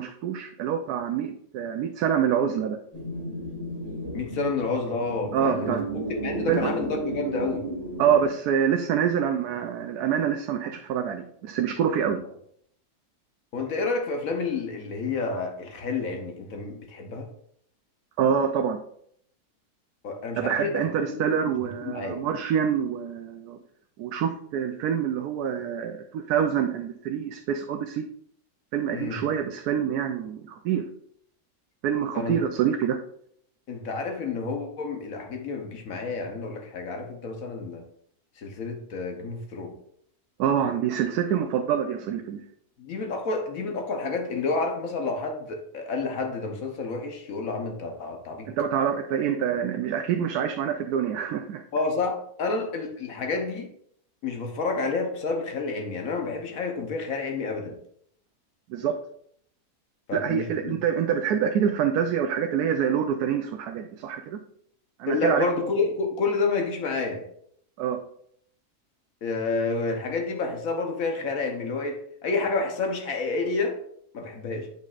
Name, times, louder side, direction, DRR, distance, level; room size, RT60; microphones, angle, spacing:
voice 1, 0.0-2.8 5.3-5.8 6.5-6.7 8.0-12.2 18.2-18.8 20.4-23.6 24.0-28.1 28.7-30.8 31.8-33.0 40.4-42.4 48.5-51.6 58.7-58.9 60.1-64.4 65.0-65.4 67.8-68.0, right 8 dB, 85° right, 5 dB, 1.1 m, -26 dB
sound 1, 2.9-8.3, right 2 dB, 15° right, 2.1 m, -33 dB
voice 2, 4.1-7.7 13.5-17.3 20.0-21.3 21.8-22.3 28.9-29.2 32.1-32.4 33.7-37.8 38.4-39.8 42.8-48.5 51.7-53.7 54.2-57.8 60.1-60.8 65.1-67.2 69.2-73.8 74.1-74.7, left 3 dB, 65° left, 4 dB, 1.3 m, -29 dB
8.4 x 5.2 x 2.5 m, 0.66 s
omnidirectional pair, 1.6 m